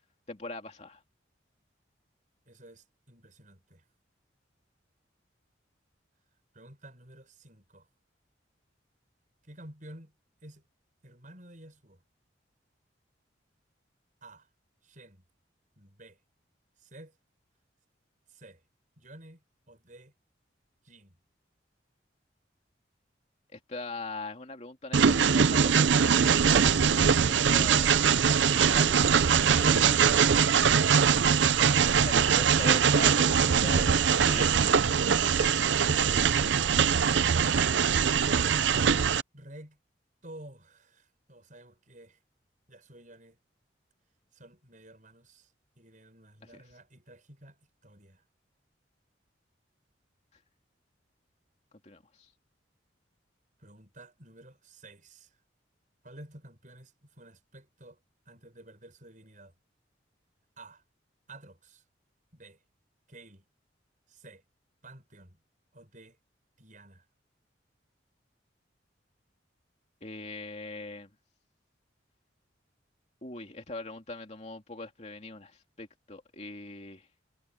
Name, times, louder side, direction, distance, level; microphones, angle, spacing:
voice 1, 0.3-1.0 23.5-28.9 29.5-30.2 32.0-34.8 35.4-35.5 36.0-36.5 46.5-46.6 51.8-52.3 70.0-71.1 73.2-77.1, left 2 dB, 35° left, 2.8 m, -41 dB
voice 2, 2.5-3.8 6.5-7.9 9.4-10.2 10.4-10.6 11.0-12.0 14.2-14.5 14.8-15.2 15.8-16.2 16.8-17.2 18.3-18.6 19.0-20.1 20.8-21.2 38.7-39.1 39.3-39.8 40.2-42.2 42.7-43.4 44.3-48.3 53.6-55.4 56.0-58.0 58.3-59.6 60.6-60.8 61.3-61.8 62.3-62.6 63.1-63.4 64.1-64.4 64.8-65.4 65.7-66.2 66.6-67.1, right 1 dB, 45° right, 7.3 m, -51 dB
Train, 24.9-39.2, right 7 dB, 75° right, 0.6 m, -22 dB
head